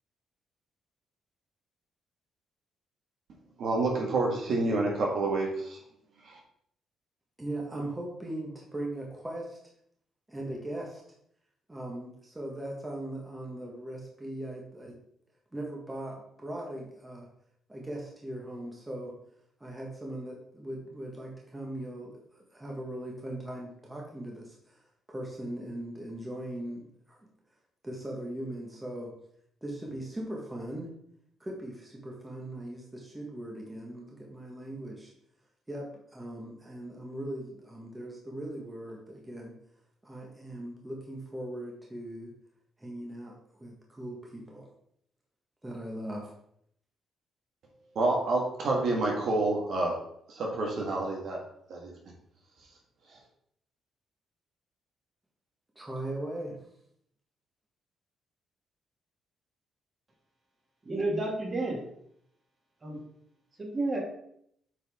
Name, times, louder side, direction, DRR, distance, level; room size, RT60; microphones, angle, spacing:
voice 1, 3.6-5.8 6.2-6.4 48.0-50.0 50.3-51.4 51.7-51.9, right 2 dB, 65° right, -1 dB, 1.7 m, -28 dB
voice 2, 7.4-9.6 10.3-11.0 11.7-15.0 15.5-17.3 17.7-19.2 19.6-24.8 25.1-27.3 27.8-29.1 29.6-30.9 31.4-35.1 35.7-39.6 40.0-42.3 42.8-44.7 45.6-46.3 55.8-56.6, right 1 dB, 15° right, -2 dB, 1.6 m, -39 dB
voice 3, 60.8-61.8 62.8-63.0 63.6-64.0, right 2 dB, 30° right, -2 dB, 2.7 m, -31 dB
8.0 x 4.8 x 3.7 m, 0.70 s
cardioid pair, 90°, 0 cm